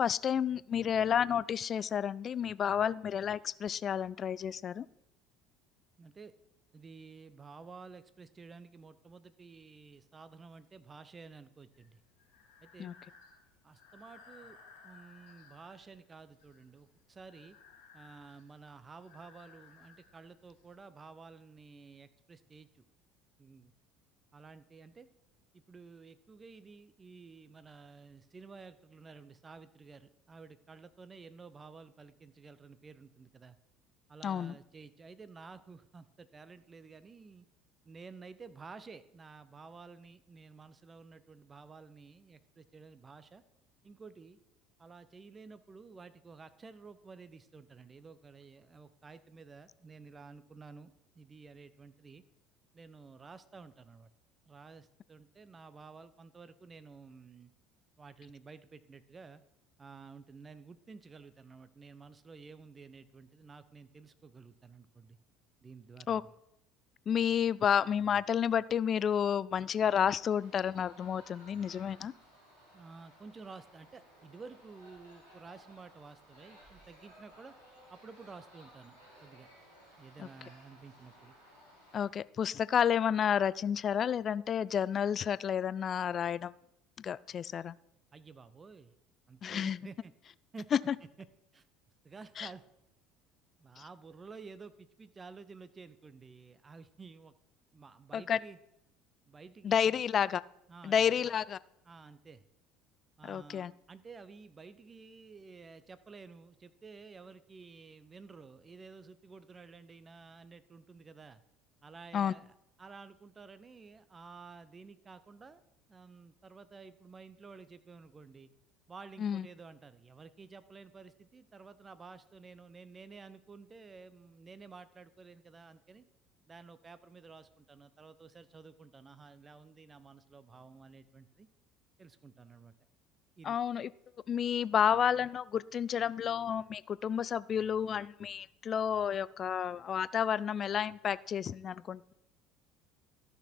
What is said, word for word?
First time మీరు ఎలా notice చేసారండి? మీ భావాలు మీరెలా ఎక్స్‌ప్రెస్ చేయాలని ట్రై చేశారు? అంటే ఇది భావాలు ఎక్స్‌ప్రెస్ చేయడానికి మొట్టమొదటి సాధనం అంటే భాషే అని అనుకోవచ్చండి. అయితే ఓకే. అస్తమాటు హ్మ్, భాష అని కాదు చూడండి. ఒక్కొక్కసారి ఆహ్, మన హావభావాలు అంటే కళ్ళతో కూడా భావాలని ఎక్స్‌ప్రెస్ చేయొచ్చు. హ్మ్. అలాంటి అంటే ఇప్పుడు ఎక్కువగా ఇది ఈ మన సినిమా యాక్టర్లు ఉన్నారండి 'సావిత్రి' గారు. ఆవిడ కళ్ళతోనే ఎన్నో భావాలు పలికించగలరని పేరుంటుంది కదా! అలా అవును. చేయొచ్చు. అయితే నాకు అంత టాలెంట్ లేదు గానీ, నేనైతే భాషే నా భావాలని నేను మనసులో ఉన్నటువంటి భావాలని ఎక్స్‌ప్రెస్ చేయడానికి భాష. ఇంకోటి అలా చేయలేనప్పుడు వాటికి ఒక అక్షర రూపం అనేది ఇస్తూ ఉంటానండి. ఏదో ఒక ఒక కాగితం మీద నేనిలా అనుకున్నాను, ఇది అనేటువంటిది నేను రాస్తా ఉంటాననమాట. రాస్తుంటే నా భావాలు కొంతవరకు నేను హ్మ్, వాటిల్ని బయట పెట్టినట్టుగా ఆహ్, ఉంటుంది. నేను గుర్తించగలుగుతాననమాట. నేను మనసులో ఏముంది అనేటువంటిది నాకు నేను తెలుసుకోగలుగుతాననుకోండి దీని ఓహ్! ద్వారాను. మీ బా మీ మాటల్ని బట్టి మీరు మంచిగా రాస్తూ ఉంటారని అర్థమవుతుంది. నిజమేనా? ఆ! కొంచెం రాస్తా. అంటే ఇదివరకు రాసిన మాట వాస్తవమే. ఇప్పుడు తగ్గించినా కూడా అప్పుడప్పుడు రాస్తూ ఉంటాను కొద్దిగా. ఏదైనా ఓకే. అనిపించినప్పుడు. ఓకే. పుస్తకాలేమన్నా రచించారా? లేదంటే జర్నల్స్ అట్లా ఏదన్నా రాయడం గ చేసారా? అయ్య బాబోయ్! అంత పుస్తకాలు కాదు. నా బుర్రలో ఏదో పిచ్చి పిచ్చి ఆలోచనలొచ్చాయనుకోండి. అవి ఒక్ మ ఒక బయటికి బయటికి డైరీ లాగా. ఆ! డై డైరీ లాగా. ఆ! అంతే. ఓకే ఆహ్, అండి. అంటే అవి బయటికి చెప్పలేను. చెప్తే ఎవరికీ వినరు. ఇదేదో సుత్తి కొడుతున్నాడులెండి ఈయన అన్నట్టు ఉంటుంది కదా! అలా అవును. అలా అనుకుంటారని ఆహ్, దీనికి కాకుండా ఆహ్, తర్వాత ఇప్పుడు మా ఇంట్లో వాళ్ళకి చెప్పామనుకోండి, వాళ్ళు హ్మ్. ఇంకోటేదో అంటారు. ఎవరికీ చెప్పలేని పరిస్థితి. తర్వాత నా భాషతో నేను నేను నేనే అనుకుంటే మ్, నేనే మాట్లాడుకోలేను కదా! అందుకని దాన్ని ఓ పేపర్ మీద రాసుకుంటాను. తర్వాత ఒకసారి చదువుకుంటాను. ఆహా! ఇలా ఉంది నా మనసులో భావం అనేటువంటిది తెలుసుకుంటాననమాట. ఇది. అవును. ఇప్పుడు మీ భావాలను గుర్తించడంలో మీ కుటుంబ సభ్యులు అండ్ మీ ఇంట్లో యొక్క వాతావరణం ఎలా ఇంపాక్ట్ చేసిందనుకుంటున్నారు?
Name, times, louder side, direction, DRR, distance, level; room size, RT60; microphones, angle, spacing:
voice 1, 0.0-4.9 12.8-12.9 34.2-34.5 66.1-66.2 67.1-72.1 80.2-80.3 81.9-86.6 87.0-87.8 89.4-89.8 90.7-90.9 92.4-92.5 98.1-98.4 99.6-100.4 100.8-101.6 103.2-103.7 112.1-112.3 119.2-119.5 133.4-133.9 134.3-142.1, left 8 dB, 40° left, 20 dB, 0.3 m, -31 dB
voice 2, 6.0-6.3 6.7-12.0 12.6-12.9 13.6-14.6 14.8-17.6 17.9-22.8 23.4-23.7 24.3-25.1 25.5-33.6 34.1-37.5 37.8-43.4 43.8-44.4 44.8-52.2 52.7-54.1 54.5-57.5 58.0-59.4 59.8-65.2 65.6-66.3 72.7-77.5 77.9-79.5 80.0-81.3 88.1-89.0 89.3-90.1 90.5-90.7 91.5-91.7 92.0-92.6 93.6-97.3 97.7-98.6 99.3-99.9 100.7-101.3 101.8-102.4 103.2-111.4 111.8-115.6 115.9-118.5 118.9-126.1 126.5-131.5 132.0-132.7 133.4-133.6, right 4 dB, 25° right, 13 dB, 0.7 m, -52 dB
Breathing, 11.7-20.8, left 5 dB, 65° left, 1.5 m, -60 dB
sound 1, 69.7-82.0, equal, 90° right, 3.5 m, -59 dB
13.5 x 6.1 x 4.4 m, 0.81 s
hypercardioid pair, 65°, 0 cm